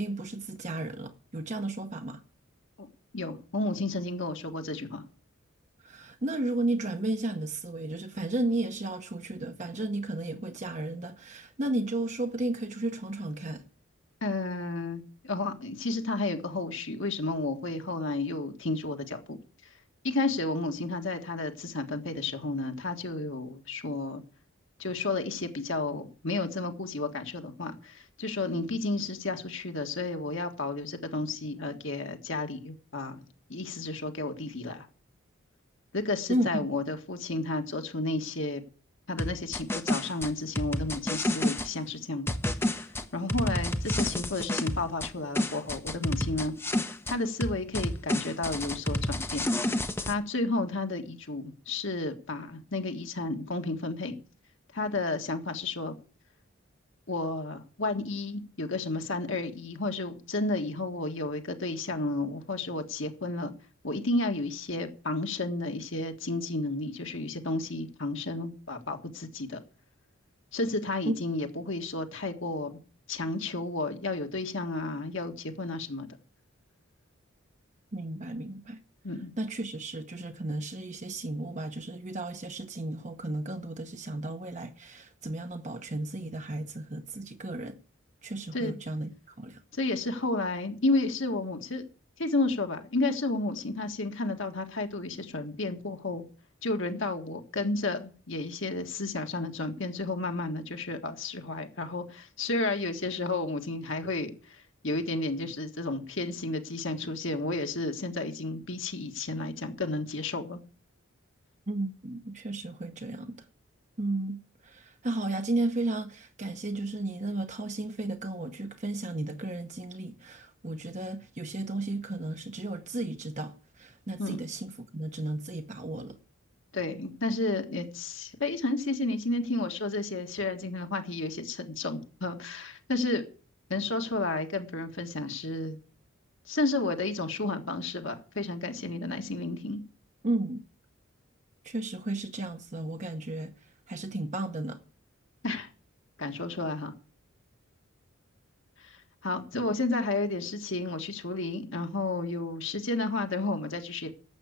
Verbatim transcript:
经不是自家人了，有这样的说法吗？有，我母亲曾经跟我说过这句话。那如果你转变一下你的思维，就是反正你也是要出去的，反正你可能也会嫁人的，那你就说不定可以出去闯闯看。嗯，的话，其实它还有个后续，为什么我会后来又停住我的脚步？一开始我母亲她在她的资产分配的时候呢，她就有说，就说了一些比较没有这么顾及我感受的话，就说你毕竟是嫁出去的，所以我要保留这个东西，呃，给家里啊，意思是说给我弟弟啦。这个是在嗯我的父亲他做出那些他的那些起步找上门之前，我的母亲是有点像是这样的。然后后来这些情况的事情爆发出来了过后，我的母亲呢，她的思维可以感觉到有所转变。她最后她的遗嘱是把那个遗产公平分配。她的想法是说，我万一有个什么三二一，或者是真的以后我有一个对象了，我或是我结婚了，我一定要有一些傍身的一些经济能力，就是有一些东西傍身保保护自己的。甚至他已经也不会说太过强求我要有对象啊，要结婚啊什么的。明白明白，嗯那确实是，就是可能是一些醒悟吧，就是遇到一些事情以后，可能更多的是想到未来怎么样能保全自己的孩子和自己个人，确实会有这这样的一个考量。这也是后来，因为是我母亲，可以这么说吧，应该是我母亲她先看得到她态度有一些转变过后，就轮到我跟着也一些思想上的转变，最后慢慢的就是呃释怀。然后虽然有些时候我母亲还会有一点点就是这种偏心的迹象出现，我也是现在已经比起以前来讲更能接受了。嗯，确实会这样的。嗯，那好呀，今天非常感谢，就是你那么掏心肺的跟我去分享你的个人经历。我觉得有些东西可能是只有自己知道，那自己的嗯。幸福可能只能自己把握了。对，但是也非常谢谢你今天听我说这些，虽然今天的话题有一些沉重，呃，但是能说出来跟别人分享是，算是我的一种舒缓方式吧。非常感谢你的耐心聆听。嗯，确实会是这样子的，我感觉还是挺棒的呢。敢说出来哈。好，这我现在还有一点事情我去处理，然后有时间的话，等会我们再继续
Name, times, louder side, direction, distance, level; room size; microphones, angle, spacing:
voice 1, 0.0-2.2 5.8-13.6 36.3-36.7 71.1-71.2 77.9-78.8 79.4-87.8 88.2-89.6 111.7-113.5 114.0-126.2 140.2-140.7 141.6-144.8, right 2 dB, 35° right, 0.8 m, -33 dB
voice 2, 3.1-5.0 14.2-19.4 19.6-19.7 20.0-24.2 24.8-33.2 33.5-34.9 35.9-38.6 39.1-42.4 42.6-46.5 47.1-49.5 50.0-54.2 54.7-56.0 57.1-63.5 63.8-69.6 70.5-72.7 73.1-76.2 79.0-79.3 88.5-88.7 89.7-91.8 92.2-96.2 96.6-110.6 124.2-124.4 126.7-133.2 133.7-135.8 136.4-139.8 145.4-145.7 146.2-146.9 148.8-154.1, left 2 dB, 60° left, 1.6 m, -32 dB
sound 1, 39.2-41.7 42.3-45.1 45.4-47.2 47.4-50.1, left 1 dB, 10° left, 0.7 m, -30 dB
11.5 x 7.6 x 8.2 m
head